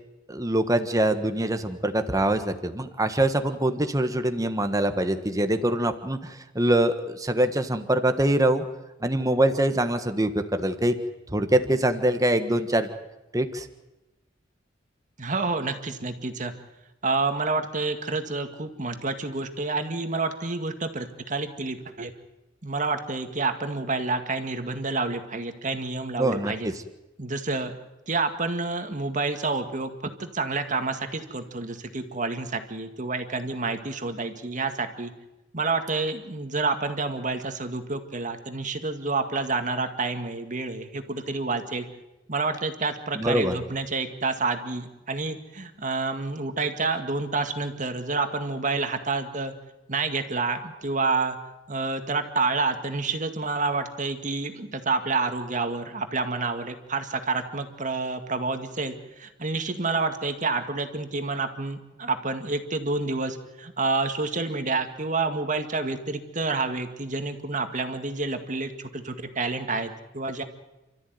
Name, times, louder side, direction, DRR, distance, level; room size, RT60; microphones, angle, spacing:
voice 1, 0.3-8.6 9.0-10.9 11.3-12.9 13.3-13.7 26.2-26.7 43.1-43.6, right 1 dB, 20° right, 8 dB, 1.4 m, -24 dB
voice 2, 15.2-16.5 17.0-22.1 22.6-26.7 27.2-27.7 28.1-35.1 35.5-41.9 42.3-49.5 49.9-51.4 51.7-70.4, right 3 dB, 40° right, 7 dB, 2.1 m, -29 dB
29.0 x 14.0 x 9.4 m, 1.0 s
head